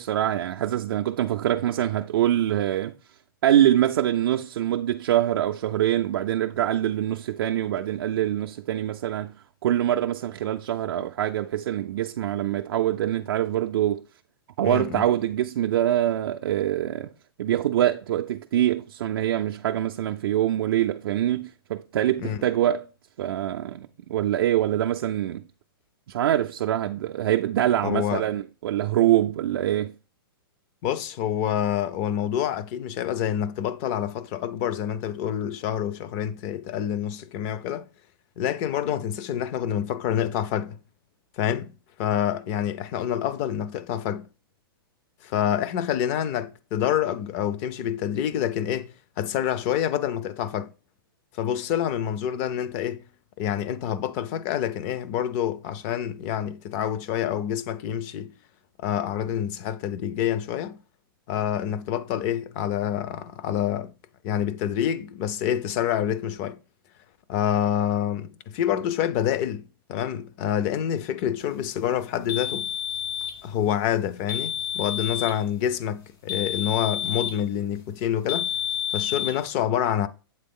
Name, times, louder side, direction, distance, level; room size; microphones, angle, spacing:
voice 1, 0.0-3.0 3.4-9.3 9.6-14.0 14.6-17.1 17.4-22.9 23.2-25.5 26.1-29.9, right 12 dB, 70° right, 0.4 m, -24 dB
voice 2, 14.6-15.0 22.2-22.4 27.8-28.2 30.8-37.9 38.4-40.8 41.4-41.7 42.0-44.3 45.2-50.7 51.3-53.0 53.4-58.3 58.8-60.8 61.3-63.9 64.2-66.6 67.3-72.7 73.4-78.5 78.9-80.1, left 10 dB, 35° left, 0.5 m, -27 dB
sound 1, 72.3-73.4 74.3-75.4 76.3-77.4 78.3-79.4, left 10 dB, 70° left, 2.0 m, -29 dB
7.7 x 3.6 x 3.6 m
hypercardioid pair, 140°, 12 cm